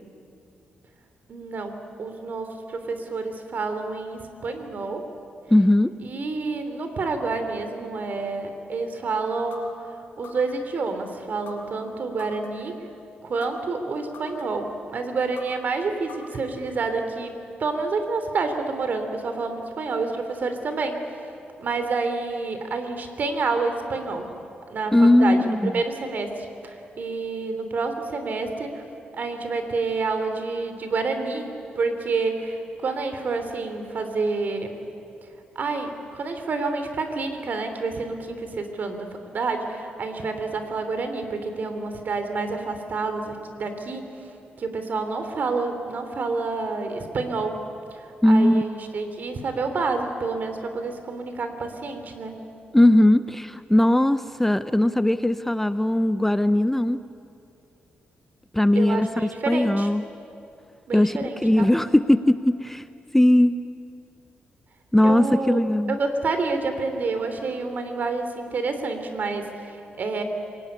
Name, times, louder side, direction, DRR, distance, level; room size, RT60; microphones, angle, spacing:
voice 1, 1.3-5.0 6.0-9.7 10.2-12.7 13.2-17.3 17.6-21.0 21.6-24.3 24.7-28.8 29.2-34.8 35.5-44.1 44.6-47.6 48.2-52.3 58.7-59.9 60.9-61.7 65.0-65.6 65.9-70.2, right 3 dB, 55° right, 7 dB, 3.1 m, -28 dB
voice 2, 5.5-5.9 24.9-25.7 48.2-48.6 52.7-57.0 58.5-60.0 60.9-62.8 63.1-63.6 64.9-66.0, left 1 dB, 5° left, 12 dB, 0.6 m, -19 dB
sound 1, 9.5-9.6 10.2-10.8 11.5-11.6 12.2-12.7 13.4-13.5 14.1-14.7 15.4-15.5 16.1-16.6, left 8 dB, 80° left, 4.0 m, -44 dB
26.0 x 17.5 x 9.9 m, 2.7 s
cardioid pair, 95°, 4 cm